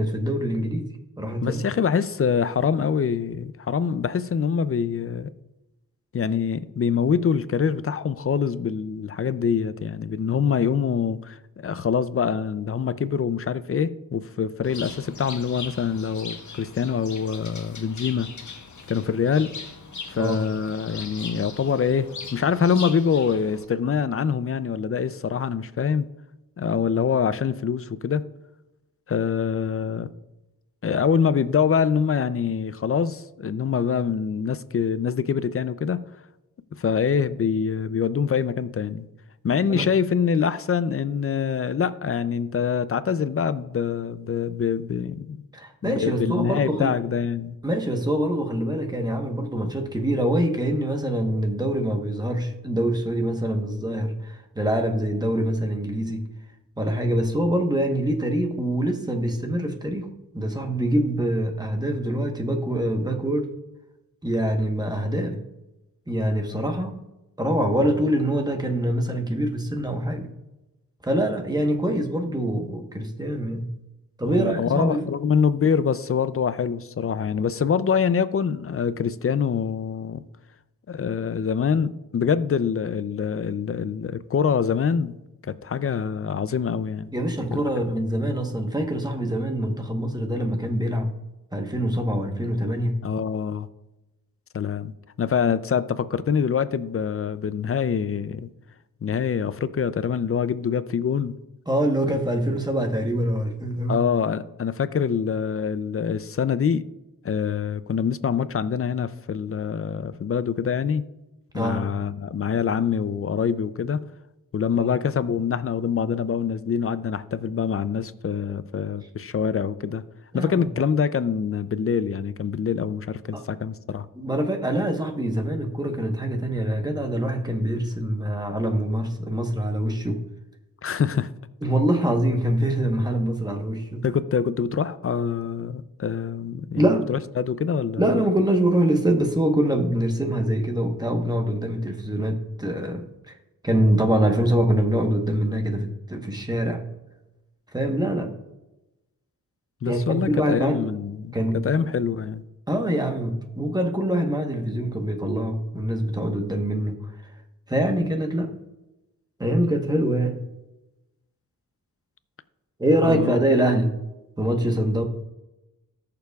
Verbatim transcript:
في الدوري الانجليزي راحوا بس يا فين؟ اخي بحس حرام قوي، حرام، بحس ان هم بي يعني بيموتوا الكارير بتاعهم خالص بالحاجات ديت، يعني بان هم يقوموا خلاص بقى ده هم كبروا ومش عارف ايه، وفي الفريق الاساسي بتاعهم اللي هو مثلا لو كريستيانو او بنزيما كانوا في الريال، ف اه. يعني يعتبر ايه، مش عارف هل هم بيبقوا استغناء عنهم يعني ولا ده ايه الصراحة، انا مش فاهم، او اللي هو عشان الفلوس وكده. آه، اول ما بيبداوا بقى ان هم يعني خلاص ان هم بقى من الناس ك... الناس دي كبرت يعني وكده، فايه بي... بيودوهم في اي مكان تاني، مع اني انا شايف ان الاحسن ان لا يعني انت تعتزل بقى ب... ب... ب... ب... ماشي ب... بس هو بالنهائي برضه بتاعك خل... ده يعني. ماشي بس هو برضه خلي بالك يعني عامل برضه ماتشات كبيرة، وهي كأن مثلا الدوري ما بيظهرش، الدوري السعودي مثلا مش ظاهر للعالم زي الدوري مثلا الإنجليزي ولا حاجة، بس هو برضه يعني ليه تاريخ ولسه بيستمر في تاريخه. ده صاحب بيجيب أهداف دلوقتي باك باكورد، يعني ما أهداف يعني بصراحة روعة، ولا تقول إن هو ده كان مثلا كبير في السن أو حاجة. فلا لا يعني كويس برضه كريستيانو يعني. طب إيه رأيك يا هو صاحبي؟ رغم انه كبير بس برضه هو حلو الصراحة يعني، بس برضه ايا يكن آه، كريستيانو آه، زمان بجد ال... ال... ال... ال- الكرة زمان كانت حاجة عظيمة قوي يعني. يا باشا كانت الكرة من زمان أصلا، فاكر يا صاحبي زمان منتخب مصر ده لما كان بيلعب في ألفين وسبعة و2008؟ اه سلام، انا فعلا ساعة انت فكرتني دلوقتي ب... بالنهائي، نهائي افريقيا تقريبا اللي هو جده جاب فيه جون. اه اللي هو كان في ألفين وسبعة تقريبا او ألفين وثمانية. اه انا فاكر ال... ال- السنة دي آه كنا بنسمع ماتش عندنا هنا في ال... في البلد وكده يعني، اه. مع مع عيال عمي وقرايبي وكده، ولما بقى اه. كسبوا ومن احنا واخدين بعضنا بقى ونازلين وقعدنا نحتفل بقى مع الناس في في, في الشوارع وكده. انا يا فاكر ان عم الكلام ده كان بالليل يعني، كان بالليل او مش عارف كان الساعة كام الصراحة. ما انا فاكر، لا يا صاحبي زمان الكرة كانت حاجة تانية يا جدع، ده الواحد كان بيرسم علم مصر مصر على وشه. والله العظيم كان بيرسم علم مصر على وشه. انت كنت كنت بتروح آه آه يعني لا بتروح استاد وكده لا لا، ولا؟ ما كناش بنروح الاستاد، بس هو كنا بنرسمها زي كده وبتاع، وبنقعد قدام التلفزيونات. آه، كان طبعا ألفين وسبعة كنا بنقعد قدام منها كده في في الشارع، فاهم؟ لا لا يعني بس كان والله كل كانت واحد ايام، معاه. كانت كان ايام حلوه يعني. اه يا عم، وكان كل واحد معاه تلفزيون كان بيطلعه والناس بتقعد قدام منه، فيعني كانت لا، ايام كانت حلوه يعني. ايه رايك في اداء اه الاهلي في ماتش سان داونز؟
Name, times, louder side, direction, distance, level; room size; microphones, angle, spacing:
voice 1, 0.0-1.6 20.1-20.4 39.7-39.9 45.5-47.0 47.6-56.3 56.8-63.5 64.2-65.4 66.1-67.0 67.4-70.3 71.0-73.7 74.2-75.1 87.1-91.2 91.5-93.0 101.7-104.0 111.5-111.9 114.8-114.9 120.3-120.7 123.3-123.4 124.2-130.2 131.6-134.1 136.8-137.1 138.0-143.3 143.6-146.8 147.7-148.3 149.8-150.8 151.3-151.9 152.7-157.0 157.7-158.6 159.4-160.4 162.8-164.0 164.4-165.0, right 1 dB, 10° right, 1.1 m, -24 dB
voice 2, 1.4-5.3 6.1-18.3 18.9-19.5 20.1-26.1 26.6-28.3 29.1-30.1 30.8-36.0 36.7-39.1 39.4-45.4 45.8-47.5 74.2-80.2 80.9-85.1 85.5-87.1 87.5-87.6 93.0-93.7 94.5-94.9 95.2-98.5 99.0-101.4 102.5-102.6 103.9-106.8 107.2-111.0 111.5-114.0 114.5-120.0 120.3-124.1 130.8-131.3 134.0-138.1 149.8-152.4 163.0-163.4, left 7 dB, 40° left, 0.4 m, -25 dB
Bird, 14.6-23.6, left 5 dB, 60° left, 1.1 m, -40 dB
18.5 x 6.8 x 2.3 m
wide cardioid pair, 120°, 34 cm